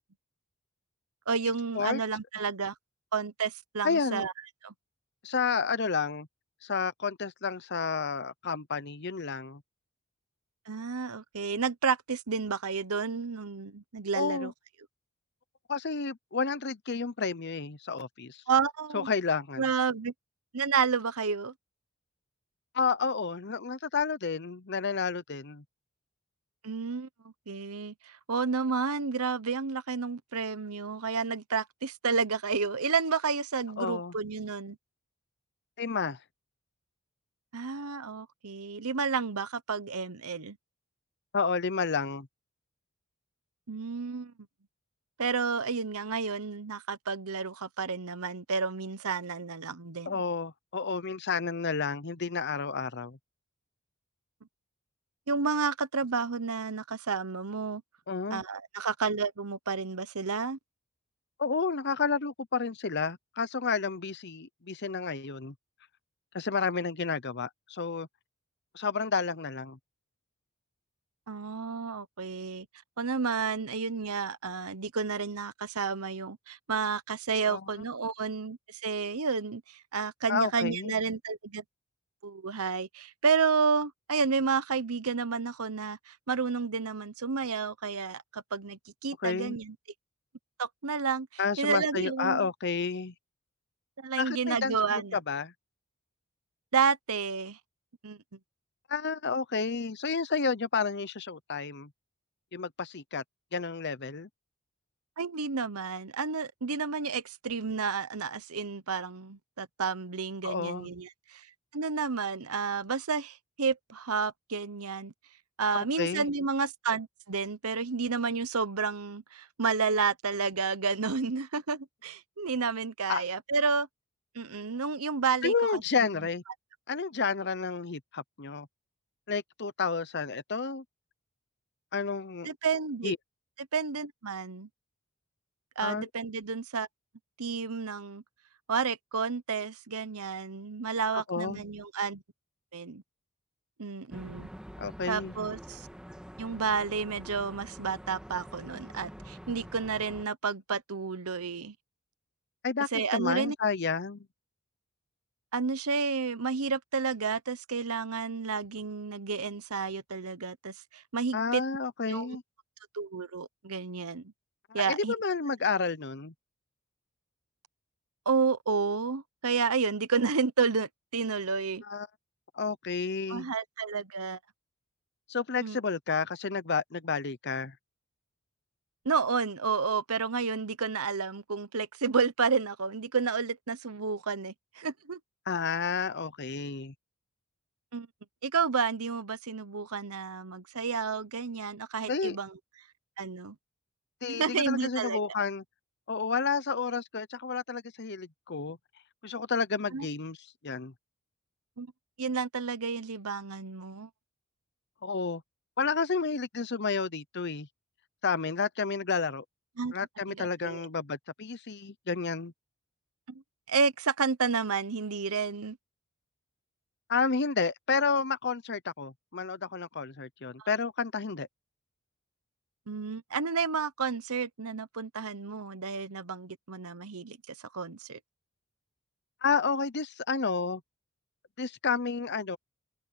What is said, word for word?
O yung ano lang Sports? talaga, contest lang sa Ayan. ano? Sa ano lang, sa contest lang sa company, yun lang. Ah, okey. Nag-practice din ba kayo dun nung naglalaro Oh. kayo? Kasi one hundred K yung premyo, eh, sa office. So, Wow, kailangan. grabe. Nanalo ba kayo? Ah, oo. Na natatalo din, nananalo din. Hmm, okey. Oo naman, grabe ang laki nung premyo kaya nag-practice talaga kayo. Ilan ba kayo sa Oo. grupo niyo nun? lima. Ah, okey. lima lang ba kapag M-L? Oo, lima lang. Hmm. Pero ayun nga, ngayon nakapaglaro ka pa rin naman pero minsanan na lang din. Oo, oo, minsanan na lang, hindi na araw-araw. Yung mga katrabaho na nakasama mo, Hmm. ah, nakakalaro mo pa rin ba sila? Oo, nakakalaro ko pa rin sila. Kaso nga lang busy busy na ngayon. Kasi marami ng ginagawa. So, sobrang dalang na lang. Ah, okey. Ako naman, ayun nga, ah, 'di ko na rin nakakasama yung mga kasayaw ko Ah. noon kasi yun, ah, Ah, kanya-kanya okey. na rin talaga buhay. Pero ayan, may mga kaibigan naman ako na marunong din naman sumayaw kaya kapag nagkikita Okey. ganyan, TikTok na lang, Ah, yun na lang sumasayaw ah, yung okey. yun lang yung Bakit may dance ginagawa group ka na ba? Dati, mm. Ah, okey. So, yung sayaw niyo parang yung sho-showtime? Yung magpasikat, gano'ng level? Ay, hindi naman. Ano, hindi naman yung extreme na na as in parang ta-tumbling ganyan, Oo. ganyan. Ano naman, ah, basta hip-hop ganyan. Ah, minsan Okey. may mga stunts din pero hindi naman yung sobrang malala talaga, gano'n. Hindi namin Ah kaya. Pero mm, nung yung ballet ko Anong kasi nung genre? bata Anong genre ng hip-hop niyo? Like two thousand ito? Anong Depende, year? depende naman. Ah, Ah. depende dun sa team ng kunwari contest ganyan, malawak Oo. naman yung ano namin, mm. Okey. Tapos yung ballet medyo mas bata pa ako nun at hindi ko na rin napagpatuloy. Ay, bakit Kasi ano naman? rin, eh Sayang. ano siya, eh, mahirap talaga ta's kailangan laging nag-e-ensayo talaga ta's mahigpit Ah, yung okey. pagtuturo, ganyan. Ah, eh, Kaya 'di ba mahal hindi mag-aral nun? Oo, kaya ayun, 'di ko na rin tulo tinuloy. Ah, okey. Mahal talaga. So, Hmm. flexible ka kasi nagba nag-ballet ka? Noon, oo. Pero ngayon 'di ko na alam kung flexible pa rin ako. Hindi ko na ulit nasubukan, eh. Ah, okey. Mm. Ikaw ba, hindi mo ba sinubukan na magsayaw ganyan o kahit Di ibang ano? 'Di, 'di ko talaga Hindi talaga? sinubukan. Oo, wala sa oras ko at saka wala talaga sa hilig ko. Gusto ko talaga Ah. mag-games, 'yan. Hmm, yun lang talaga yung libangan mo? Oo. Wala kasing mahilig din sumayaw dito, eh, sa'min. Lahat kami naglalaro. Ah, Lahat kami okey, okey. talagang babad sa P C, ganyan. Hmm. Eh, sa kanta naman, hindi rin? Um, hindi. Pero ma-concert ako. Manood ako ng concert, yun. Ah. Pero kanta, hindi. Hmm. Ano na yung mga concert na napuntahan mo dahil nabanggit mo na mahilig ka sa concert? Ah, okey. This ano, this coming ano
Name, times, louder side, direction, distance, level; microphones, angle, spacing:
voice 1, 1.3-2.7 3.1-4.3 4.6-4.7 10.7-14.5 18.5-19.1 19.6-20.1 20.5-21.5 26.6-34.8 37.5-40.6 43.7-44.3 45.2-50.2 55.3-57.8 58.3-60.6 71.3-72.7 73.0-81.6 82.2-89.7 90.6-91.3 91.6-92.5 94.0-95.2 96.7-97.6 98.0-98.2 105.2-111.5 111.7-115.1 115.6-123.9 124.3-125.8 132.4-133.1 133.7-134.7 135.8-136.9 137.4-138.2 138.7-142.2 142.7-143.0 143.8-144.5 145.1-145.9 146.4-151.7 152.9-153.5 155.5-161.6 162.1-162.4 162.9-164.3 164.7-165.1 168.3-171.8 173.3-174.4 175.6-175.8 179.0-185.2 187.9-188.1 188.4-192.6 193.2-193.6 194.3-195.2 199.9-200.1 201.8-201.9 202.2-204.1 209.8-210.8 213.7-215.8 220.6-220.7 222.9-228.2, right 5 dB, 85° right, 1.0 m, -31 dB
voice 2, 3.8-4.3 5.2-6.3 6.6-9.6 14.2-14.5 15.7-18.4 18.9-19.6 22.7-25.6 33.8-34.1 35.8-36.2 41.3-42.3 50.1-53.2 58.1-58.4 61.4-65.5 66.3-68.1 68.7-69.8 77.4-77.6 80.3-80.9 89.2-89.6 91.4-93.1 94.2-94.8 95.1-95.5 98.9-101.9 102.5-103.2 103.5-104.3 110.4-110.9 115.7-116.3 123.1-123.2 125.4-126.4 126.9-128.7 129.3-130.8 131.9-132.5 133.0-133.2 135.8-136.1 141.1-141.6 144.8-145.3 152.6-154.3 161.3-162.4 164.7-166.3 171.9-172.1 172.5-173.5 175.3-177.7 185.5-186.9 192.1-192.4 194.2-195.6 196.1-198.8 199.2-200.4 200.6-200.9 205.0-205.4 205.8-207.7 208.2-209.4 209.9-212.5 217.1-221.5 229.4-230.8 231.6-232.6, left 5 dB, 50° left, 0.9 m, -30 dB
Medellin City Atmosphere Stereo, 144.1-150.3, equal, 5° right, 2.6 m, -46 dB
head